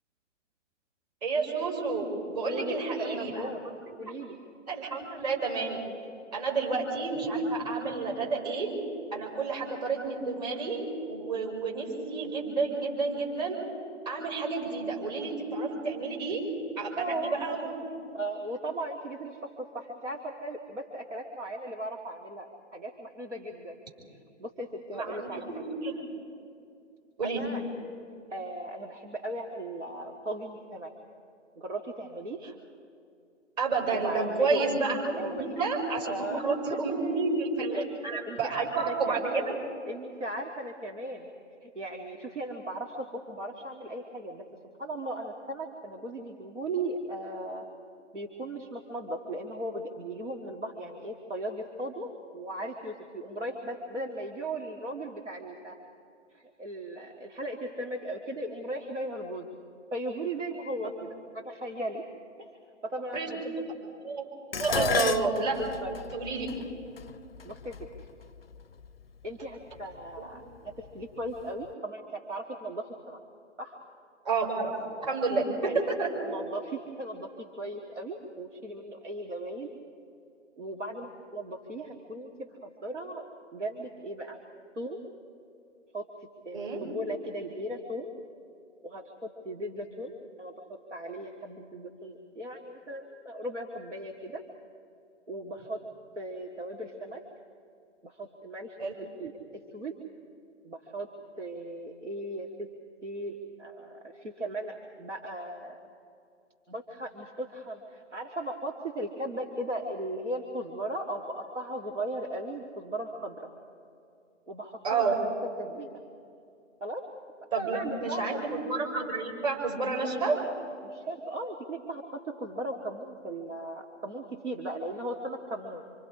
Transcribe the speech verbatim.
إيه يا شوشو، باقول لِك الحقيقي الحمد لله، بُصّي قولي لي. الحمد لله تمام. أنا دلوقتي مش عارفة أعمل غدا إيه، أنا كل حاجة طارت من دماغي و ونِفسي جدًا، جدًا، جدًا أعمل حاجة جديدة. قولي لي أنتِ بتعرفي تعملي إيه، أبقى أنقّيه آه، بقى و آه، وطبعًا أنتِ جيتِ للشخص الصح، أنتِ عارفة إن أنا بس أكلات معيّنة اللي باعرف أعملها، حاجات محدودة جدًا. بُصّي يا ستي ما هاقول لِك على عنديش حاجة، مشكلة. قولي لي. أنا آآ أنا باحب أوي أعمل آه، طاجن السمك، جرّبتِ تعمليه؟ أبدًا، ده وعايزة أقول كويس لِك بقى إن عندِك الأول ميزة عشان آه، خاطر أمي في البيت، أنا أنتِ مش عارفة أنا هايباكم بعد كده. كمان أنتِ عارفة أنا كمان، يعني شوفي أنا ما باعرفش أطبخ وما باعرفش أعمل أي حاجة، بس سبحان الله أنا السمك أنا جوزي بيجيبه لي آآ بيكون مش متنضّف، لإن هو بيج بيجيبه من البحر، يعني إيه الصياد يصطاده وعارف يوصف، يقوم رايح بس بدل ما يبيعه للراجل بتاع ال ال الحلقة السمك أو كده، يقوم رايح يبيعه لجوزي، فييجيبه لي زي ما هو كده، فتخيّلي، فطبعًا أنا باحب الس ما شاء الله. لأ، بس قولي لي بقى. بُصّي يا ستي أنتِ هت هتغسليه كويس أوي، طبعًا أنتِ بتعرفي تنضّفي السمك صح؟ آه باعرف، الحمد لله. حلو، نضّفيه نضّفيه كويس أوي وشيلي منه أي زوايد، وبعد ما هتنضّفيه هتكوني أنتِ محضّرة جنبِك إيه بقى، توم، حُطّي آآ في إمم. بولة كده كبيرة توم، وهتحطّي زيت زيتون، أنا باحط عليه حبّة زيت زيتون يعني مثلًا ربع كوباية كده، وباحط توابل سمك، باحط ملح حلو. وفلفل أسود، باحط إيه يا ستي، آآ في كمان بقى باطح مش باطحن، عارفة باحط في الكبة كده اللي هي الكزبرة أو باقطّعها صغيّر أوي، الكزبرة الخضرا، وباحطها آه. برضه في التتبيلة، خلاص؟ طب لأ، بعد مش بعد عايزة ما كزبرة خضرا، ينفع كزبرة مش ناشفة؟ شرط، مش شرط، آه، أنتِ كده، كده هتحطّي كزبرة وكمون في ال كمون كتير بقى، لإن هو السمك كمون.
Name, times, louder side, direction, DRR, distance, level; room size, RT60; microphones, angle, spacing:
voice 1, 1.2-3.5 3.9-4.0 4.7-5.8 6.3-8.8 9.1-10.8 11.1-13.6 14.1-16.4 16.8-18.1 24.9-26.0 27.2-27.5 33.6-39.5 63.1-63.6 64.0-64.3 64.6-65.6 66.1-66.5 70.2-70.3 74.2-74.7 75.0-75.7 76.0-76.1 86.5-86.8 98.8-98.9 114.8-115.2 117.5-118.4 118.7-120.4, right 4 dB, 35° right, -1 dB, 5.3 m, -30 dB
voice 2, 2.4-3.6 4.0-4.4 17.0-17.4 18.1-22.5 22.7-23.8 24.4-25.6 27.2-27.6 28.3-30.9 31.6-32.4 33.9-34.7 35.2-35.6 36.0-36.5 36.9-37.3 37.6-37.9 38.3-39.6 39.9-41.3 41.6-44.4 44.8-47.7 48.1-55.9 56.3-59.5 59.9-62.1 62.4-62.5 62.8-63.5 64.7-65.1 65.6-65.9 67.4-67.8 69.2-70.4 70.8-73.2 73.6-73.8 75.6-75.8 76.2-77.3 77.6-79.7 80.6-84.4 84.8-85.0 85.9-86.1 86.4-88.1 88.8-94.4 95.3-95.8 96.2-97.2 98.0-99.3 99.7-100.0 100.6-101.1 101.4-102.7 103.0-105.9 106.7-113.5 114.5-115.3 115.6-116.0 116.8-117.0 117.6-118.4 120.3-120.4 120.8-125.8, right 1 dB, 70° right, 2 dB, 2.1 m, -37 dB
Dishes pots and pans, 64.5-68.9 69.8-70.2 70.6-71.4 71.7-71.8, left 6 dB, 50° left, 0.5 m, -34 dB
26.5 x 25.5 x 4.9 m, 2.4 s
figure-of-eight pair, 135°, 38 cm